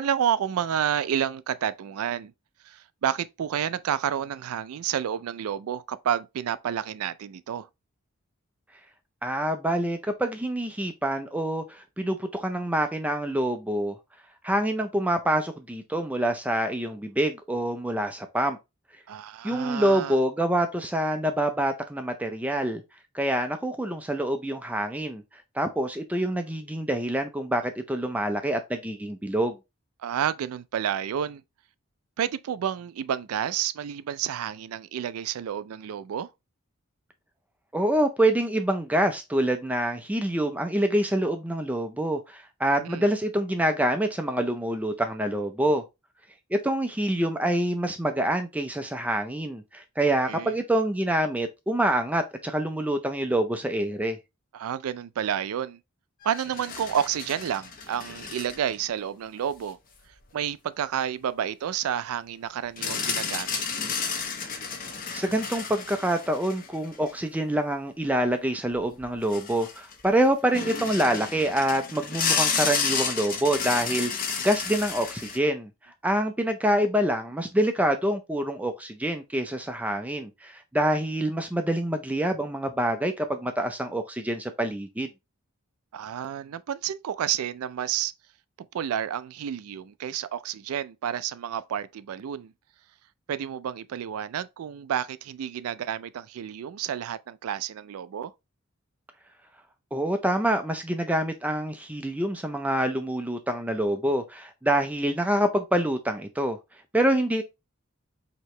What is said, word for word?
Wala ko akong mga ilang katanungan. Bakit po kaya nagkakaroon ng hangin sa loob ng lobo kapag pinapalaki natin ito? Ah, bale kapag hinihipan o pinuputukan ng makina ang lobo, hangin ang pumapasok dito mula sa iyong bibig o mula sa pump. Yung lobo, Ah, gawa to sa nababatak na material, kaya nakukulong sa loob yung hangin. Tapos ito yung nagiging dahilan kung bakit ito lumalaki at nagiging bilog. ah, ganun pala yun. Pwede po bang ibang gas maliban sa hangin ang ilagay sa loob ng lobo? Oo, pwedeng ibang gas tulad ng helium ang ilagay sa loob ng lobo at Hmm, madalas itong ginagamit sa mga lumulutang na lobo. Itong helium ay mas magaan kaysa sa hangin. Kaya kapag okay. itong ginamit, umaangat at saka lumulutang yung lobo sa ere. Ah, ganun pala yun. Paano naman kung oxygen lang ang ilagay sa loob ng lobo? May pagkakaiba ba ito sa hangin na karaniwang ginagamit? Sa gantong pagkakataon, kung oxygen lang ang ilalagay sa loob ng lobo, pareho pa rin itong lalaki at magmumukhang karaniwang lobo dahil gas din ang oxygen. Ang pinagkaiba lang, mas delikado ang purong oxygen kaysa sa hangin dahil mas madaling magliyab ang mga bagay kapag mataas ang oxygen sa paligid. Ah, napansin ko kasi na mas popular ang helium kaysa oxygen para sa mga party balloon. Pwede mo bang ipaliwanag kung bakit hindi ginagamit ang helium sa lahat ng klase ng lobo? Oo, tama. Mas ginagamit ang helium sa mga lumulutang na lobo dahil nakakapagpalutang ito. Pero hindi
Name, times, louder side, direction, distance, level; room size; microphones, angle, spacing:
voice 1, 0.0-2.3 2.7-7.7 19.1-20.2 30.0-31.4 32.2-36.3 42.8-43.1 50.3-50.5 54.5-55.8 56.2-59.8 60.3-63.6 85.9-88.1 88.7-92.5 93.3-98.3, right 9 dB, 80° right, 0.3 m, -30 dB
voice 2, 9.2-14.0 14.4-18.6 19.4-22.8 23.1-25.2 25.6-29.6 37.7-45.8 46.5-54.2 64.4-64.6 65.1-75.7 76.0-85.1 99.9-106.6 106.9-107.4, right 1 dB, 5° right, 0.4 m, -26 dB
sound 1, 56.2-58.8 59.4-59.5 62.8-67.2 68.7-68.8 69.0-70.1 70.5-75.4, left 5 dB, 40° left, 0.7 m, -31 dB
4.6 x 2.9 x 3.2 m
head